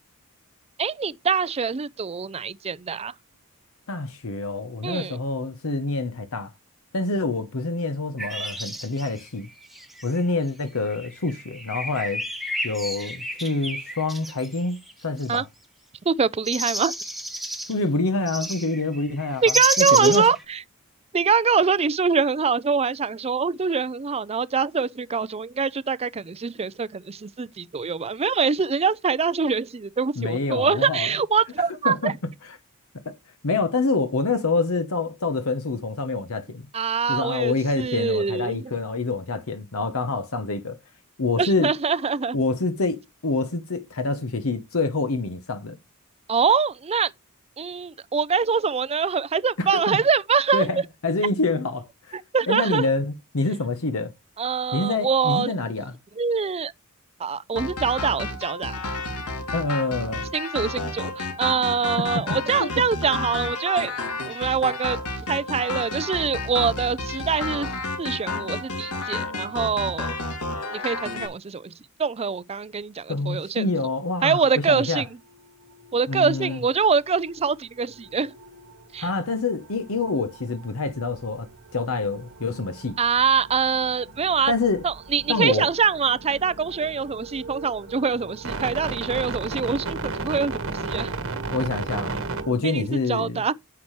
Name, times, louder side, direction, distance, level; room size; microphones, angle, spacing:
voice 1, 0.8-3.1 4.8-5.2 15.3-15.4 16.1-16.9 19.4-20.6 21.1-32.1 36.7-38.7 41.4-42.4 46.3-47.1 47.6-50.7 52.1-52.9 54.4-55.5 56.2-56.7 57.2-58.8 60.3-64.0 64.3-65.0 65.3-70.2 70.7-71.7 72.0-73.7 74.2-75.1 75.9-78.3 78.9-79.1 83.0-84.5 84.8-91.1 92.6-93.5, right 5 dB, 25° right, 0.5 m, -24 dB
voice 2, 3.9-6.5 6.9-9.5 10.0-12.2 12.6-15.5 17.7-20.3 30.2-31.1 31.8-32.1 33.0-33.1 33.4-36.7 37.1-40.8 41.2-41.7 42.3-45.8 49.6-50.0 50.5-52.2 52.5-54.1 54.7-55.9 59.5-60.2 62.0-62.2 62.6-62.7 73.1-75.0 76.1-76.6 79.0-81.5 81.7-83.0 84.5-84.8 85.3-85.7 91.5-92.2 92.5-93.4, left 3 dB, 70° left, 1.0 m, -26 dB
sound 1, 8.2-10.2 10.8-15.4 16.5-17.8 18.3-20.4, right 1 dB, ahead, 1.1 m, -31 dB
sound 2, 57.6-71.3, left 2 dB, 90° left, 2.5 m, -31 dB
sound 3, 75.3-76.2 76.8-77.1 77.9-92.5, right 3 dB, 65° right, 1.5 m, -36 dB
9.5 x 8.1 x 3.2 m
head